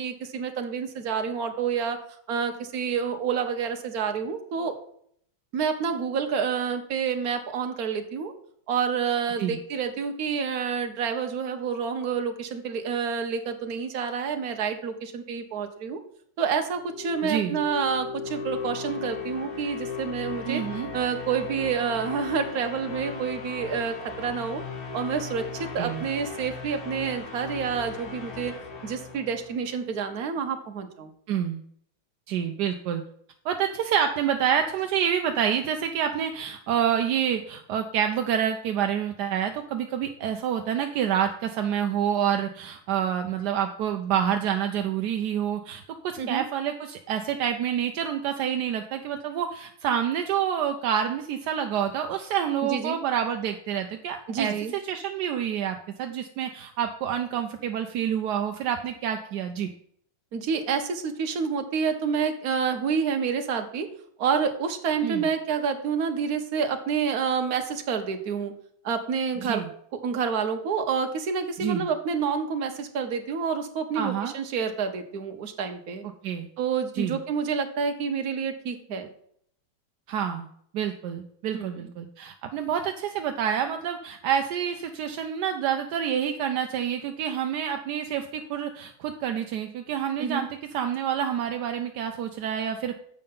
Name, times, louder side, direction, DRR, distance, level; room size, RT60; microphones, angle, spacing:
voice 1, 0.0-2.0 2.3-4.7 5.5-8.3 8.7-16.0 16.4-20.6 20.9-24.6 24.9-28.5 28.8-31.1 46.2-46.4 52.6-53.0 54.3-54.7 60.3-63.9 64.2-68.5 68.8-69.6 69.9-76.0 76.6-79.1 81.5-81.9 90.2-90.4, right 6 dB, 55° right, 5 dB, 1.3 m, -28 dB
sound 1, 16.7-29.8, left 5 dB, 85° left, 2.3 m, -37 dB
voice 2, 17.2-17.6 20.5-20.9 25.8-26.0 31.3-31.6 32.3-33.0 33.4-54.5 54.8-59.7 65.0-65.2 69.4-69.7 71.6-71.9 73.9-74.3 76.2-76.5 77.0-77.2 80.1-80.5 80.7-90.5 90.7-92.9, right 9 dB, 70° right, 5 dB, 1.0 m, -28 dB
7.7 x 5.4 x 5.3 m, 0.65 s
omnidirectional pair, 2.2 m